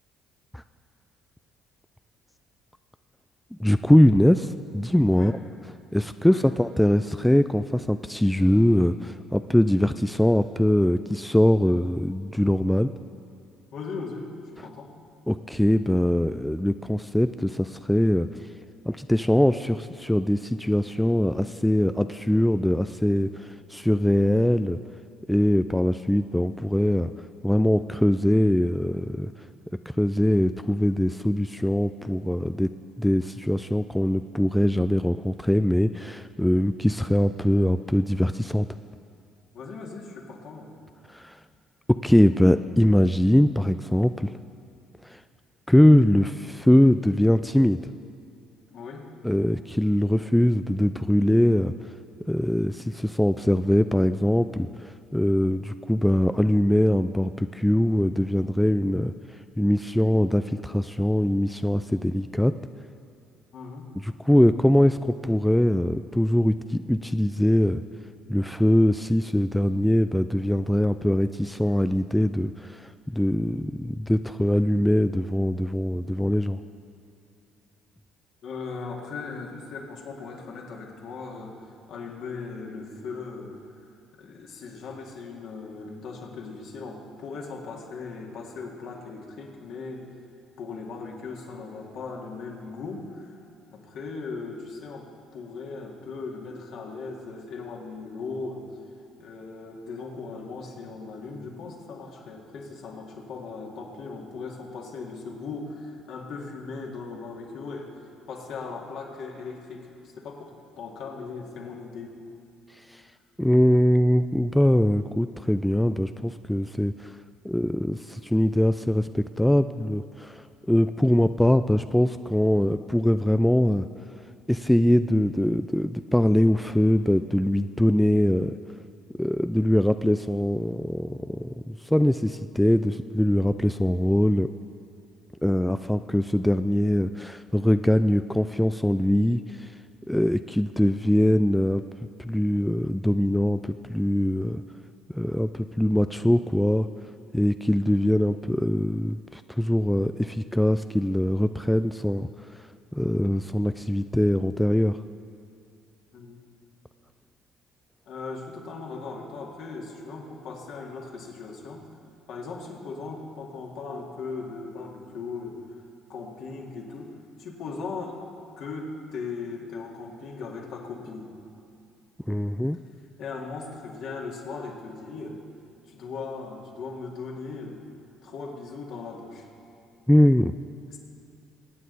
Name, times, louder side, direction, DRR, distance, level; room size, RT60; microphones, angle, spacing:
voice 1, 3.6-5.4 5.9-12.9 15.3-18.3 18.9-24.8 25.3-27.1 27.4-29.3 30.0-32.7 33.0-38.7 41.1-41.4 41.9-44.4 45.0-45.2 45.7-47.8 49.2-51.7 52.3-59.1 59.6-62.5 64.0-67.8 68.3-76.6 112.9-113.0 113.4-117.1 117.4-123.9 124.5-128.6 129.2-134.5 135.4-139.7 140.1-141.8 142.2-144.6 145.1-146.9 147.3-152.3 152.9-155.0 172.3-172.8 180.1-180.5, left 1 dB, 5° left, 10 dB, 0.4 m, -22 dB
voice 2, 13.7-14.9 39.5-40.8 48.7-49.1 63.5-63.9 78.4-83.5 83.8-83.9 84.2-90.1 90.6-93.4 93.7-98.7 99.2-108.0 108.3-109.9 110.2-112.2 156.1-156.4 158.1-161.9 162.3-165.6 166.1-167.1 167.4-168.2 168.6-171.3 173.2-175.4 175.9-177.8 178.2-179.5 180.9-181.0, left 4 dB, 65° left, 0 dB, 2.3 m, -38 dB
23.0 x 9.2 x 4.1 m, 2.5 s
hypercardioid pair, 55°, 0 cm